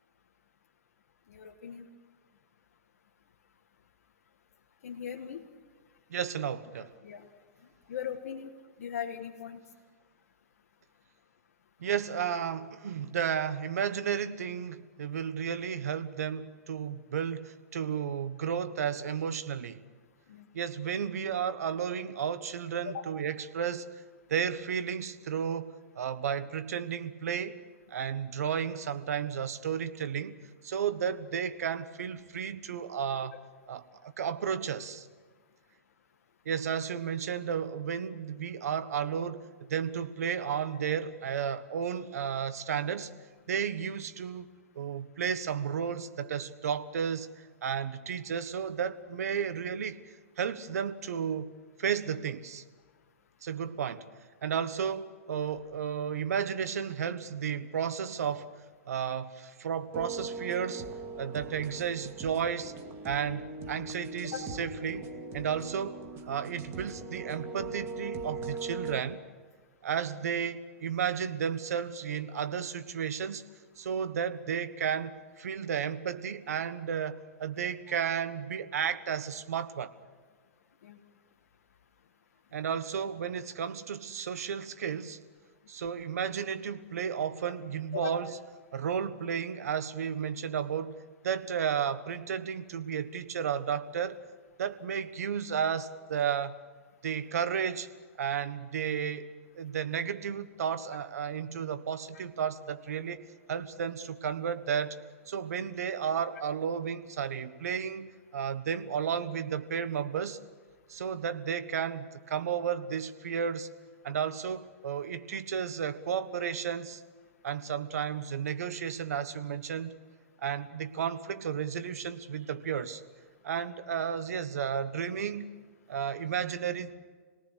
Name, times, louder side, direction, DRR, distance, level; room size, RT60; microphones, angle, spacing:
voice 1, 1.3-1.9 4.8-5.4 7.0-7.3 7.9-8.5 8.8-9.6 20.3-20.5 22.9-23.1 64.3-64.5 80.8-81.0 87.9-88.2, left 8 dB, 75° left, 2 dB, 1.8 m, -38 dB
voice 2, 6.1-6.9 11.8-19.8 20.5-23.9 24.3-27.6 27.9-30.3 30.6-33.4 33.7-35.1 36.4-43.1 43.5-44.5 44.7-47.3 47.6-52.6 53.4-54.1 54.4-58.5 58.9-60.8 61.2-62.7 63.0-65.1 65.3-66.0 66.3-69.2 69.8-73.4 73.8-79.9 82.5-85.2 85.7-88.3 88.7-94.2 94.6-96.6 97.0-97.9 98.2-99.3 99.5-103.2 103.5-105.0 105.3-110.4 110.9-113.7 114.0-117.0 117.4-119.9 120.4-123.0 123.4-125.5 125.9-126.9, right 7 dB, 80° right, 12 dB, 1.4 m, -33 dB
sound 1, 59.9-69.0, right 3 dB, 30° right, 2.5 m, -40 dB
28.0 x 19.0 x 6.6 m, 1.5 s
hypercardioid pair, 125°, 8 cm